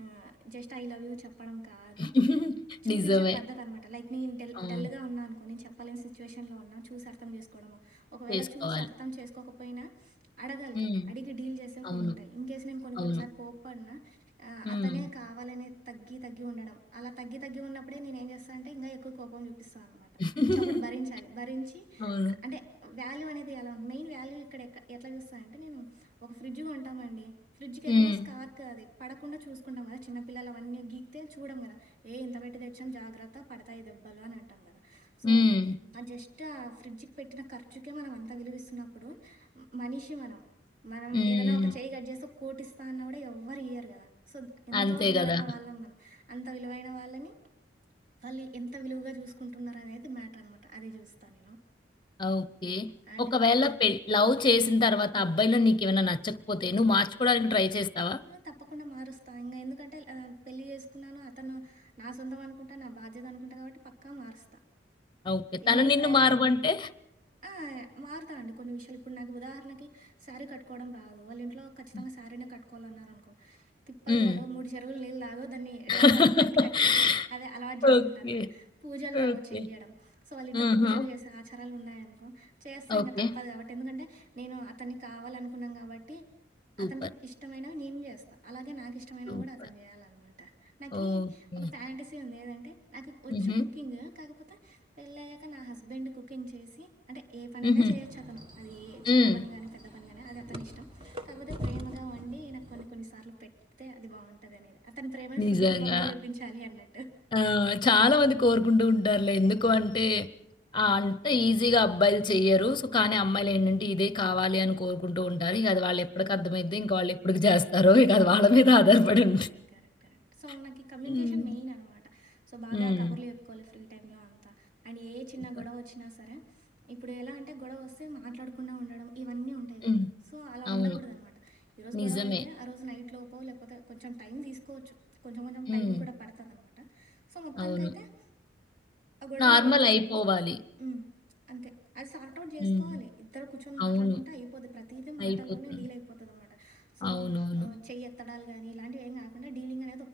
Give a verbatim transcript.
Just I love you చెప్పడం కాదు. చూపించే నిజమే. పద్ధతనమాట. లైక్ నేను డల్ అవును. డల్‌గా ఉన్నా అనుకో, నేను చెప్పలేని సిచ్యువేషన్‌లో ఉన్నా చూసి అర్థం చేసుకోవడము. ఒకవేళ చూసి చేసుకోవాలి. అర్థం చేసుకోకపోయినా అడగాలి కదా! హ్మ్. అడిగి డీల్ చేసేవి అవును. కొన్నుంటాయి. ఇన్‌కేస్ నేను కొన్ని కొన్ని అవును. సార్లు కోప్పడినా ఆహ్, హ్మ్. అతనే కావాలనే తగ్గి తగ్గి ఉండడం. అలా తగ్గి తగ్గి ఉన్నప్పుడే నేనేం చేస్తా అంటే ఇంకా ఎక్కువ కోపం చూపిస్తా అనమాట. ఇంకప్పుడు భరించాలి. భరించి అవును. అంటే వాల్యూ అనేది ఎలా మెయిన్ వాల్యూ ఇక్కడ ఎక్క ఎట్లా చూస్తా అంటే నేను ఒక ఫ్రిడ్జ్ కొంటామండి. ఫ్రిడ్జ్‌కి ఏదైనా హ్మ్. స్కార్క్ అది పడకుండా చూసుకుంటాం కదా! చిన్న పిల్లలు అవన్నీ గీకితే చూడం కదా! ఏ ఇంత పెట్టి తెచ్చాం జాగ్రత్త పడతాయి దెబ్బలు అని అంటాం కదా! సో, హ్మ్. ఆ జస్ట్ ఆ ఫ్రిడ్జ్‌కి పెట్టిన ఖర్చుకే మనం అంత విలువిస్తున్నప్పుడు మనిషి మనం. మనం ఏదైనా ఒక హ్మ్. చెయ్యి కట్ చేసి ఒక కోటి ఇస్తా అన్నా కూడా ఎవ్వరు ఇయ్యరు కదా! సో, ఎంతో అంతే గదా! విలువైన వాళ్ళం మనం. అంత విలువైన వాళ్ళని వాళ్ళు ఎంత విలువగా చూసుకుంటున్నారనేది మ్యాటర్ అనమాట. అది చూస్తా నేను. ఓకే. అండ్ ఒకవేళ పెళ్ లవ్ చేసిన తర్వాత అబ్బాయిలో నీకేమైనా నచ్చకపోతే నువ్వు మార్చుకోవడానికి ట్రై చేస్తావా? ఆ! తప్పకుండా మారుస్తా. ఇంగ ఎందుకంటే ఆహ్, పెళ్లి చేసుకున్నాను. అతను నా సొంతం అనుకుంటా, నా బాధ్యత అనుకుంటా కాబట్టి పక్కా మారుస్తా. ఓకే. తను నిన్ను ఎవరికైనా మారమంటే? ఆ! మారుతానండి కొన్ని విషయాలు. ఇప్పుడు నాకు ఉదాహరణకి శారీ కట్టుకోవడం రాదు. వాళ్ళ ఇంట్లో ఖచ్చితంగా శారీనే కట్టుకోవాలన్నారనుకో, తిప్పలు హ్మ్. పడో, మూడు చెరువులు నీళ్ళు తాగో దాన్ని డైవర్ట్ పెట్టి కట్టేస్తా. అదే అలవాటు చేసుకుంటా ఓకే. అనమాట. పూజలు రావు ఓకే. చెయ్యడం. సో, వాళ్ళ ఇంట్లో ఆహా! పూజలు చేసే ఆచారాలు ఉన్నాయనుకో, చేస్తా ఇంక ఓకే. తప్పదు కాబట్టి. ఎందుకంటే నేను అతన్ని కావాలనుకున్నాను కాబట్టి, అతనికి సూపర్. ఇష్టమైనవి నేను చేస్తా. అలాగే నాకు ఇష్టమైనవి కూడా సూపర్. అతను చేయాలనమాట. నాకీ ఓకే. ఒక ఫ్యాంటసీ ఉంది. ఏదంటే నాకు వచ్చు హుహు. కుకింగ్. కాకపోతే పెళ్ళయ్యాక నా హస్బెండ్ కుకింగ్ చేసి అంటే ఏ పనైనా హుహు. చేయొచ్చు అతను. అది చిన్న హ్మ్. పని గాని, పెద్ద పని గాని అది అతని ఇష్టం. కాకపోతే ప్రేమగా వండి నాకు కొన్ని కొన్ని సార్లు పెడితే అది బావుంటదనేది. అతని ప్రేమని ఫుడ్ నిజంగా. రూపంలో చూపించాలి అన్నట్టు. ఆ! చాలా మంది కోరుకుంటూ ఉంటారులే. ఎందుకు అంటే ఆహ్, అంత ఈజీగా అబ్బాయిలు చెయ్యరు. సో, కానీ అమ్మాయిలేంటంటే ఇదే కావాలి అని కోరుకుంటూ ఉంటారు. ఇక అది వాళ్ళెప్పటికి అర్థమైద్దో ఇంక వాళ్ళెప్పటికి చేస్తారో ఇక అది వాళ్ళ మీద ఆధారపడి ఉంటుంది. కరెక్ట్. కరెక్ట్. కరెక్ట్. సో, నాకీ కమ్యూనికేషన్ హ్మ్. మెయిన్ అనమాట. సో, బాగా హ్మ్. కబుర్లు చెప్పుకోవాలి ఫ్రీ టైమ్‌లో అంతా. అండ్ ఏ చిన్న సూపర్. గొడవ వచ్చినా సరే, ఇప్పుడు ఎలా అంటే గొడవ వస్తే మాట్లాడకుండా ఉండడం ఇవన్నీ ఉంటాయి కదా! హ్మ్. సో, అలా అవును. ఉండకూడదనమాట. ఈరోజు గొడవ నిజమే. అయితే ఆ రోజు నైట్ లోపో లేకపోతే కొంచెం టైం తీసుకోవచ్చు. కొంచెం కొంచెం టైం హ్మ్. కూడా పడతదనమాట. సో, అవును. మొత్తానికైతే ఆ గొడవని నార్మల్ వదిలేసి అయిపోవాలి. హ్మ్. అంతే. అది సార్ట్ ఔట్ హ్మ్. జేసుకోవాలి. ఇద్దరు కూర్చొని అవును. మాట్లాడుకుంటే అయిపోద్ది. ప్రతీదీ మాటల్లోనే అయిపోతుంది. డీల్ అయిపోతదనమాట. సో, అవునవును. ఆహ్, చెయ్యెత్తడాలు గానీ ఇలాంటివేం గాకుండా డీలింగ్ అనేది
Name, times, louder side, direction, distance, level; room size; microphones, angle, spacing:
voice 1, 0.0-2.1 2.8-20.1 20.6-22.1 22.4-35.5 35.9-40.4 40.8-47.3 48.2-51.6 53.0-53.4 58.2-64.4 65.6-66.4 67.4-86.2 86.8-103.5 103.8-107.1 110.8-111.0 118.2-118.3 119.4-130.0 130.3-134.9 135.2-138.1 139.2-140.2 140.8-141.1 141.5-150.1, right 2 dB, 50° right, 2.9 m, -42 dB
voice 2, 2.0-2.6 2.8-3.4 4.6-4.9 8.3-8.9 10.7-11.1 11.8-12.2 13.0-13.2 14.7-15.1 20.2-20.8 22.0-22.4 27.9-28.3 35.2-35.8 41.1-41.8 44.7-45.4 52.2-52.9 53.2-58.2 65.2-66.9 71.9-72.0 74.1-74.4 75.9-77.3 77.8-78.5 79.1-79.7 80.5-81.1 82.9-83.4 86.8-86.9 89.3-89.4 90.9-91.7 93.3-93.7 97.6-98.0 99.1-99.4 105.4-106.1 107.3-110.3 110.7-119.5 121.1-121.6 122.7-123.2 129.8-130.1 130.7-131.0 131.9-132.4 135.7-136.1 137.6-137.9 139.4-140.6 142.6-143.0 143.8-144.2 145.2-145.4 145.7-145.8 147.0-147.7, left 3 dB, 25° left, 0.8 m, -25 dB
sound 1, 97.7-102.8, equal, 30° right, 1.9 m, -43 dB
25.0 x 21.5 x 5.7 m
head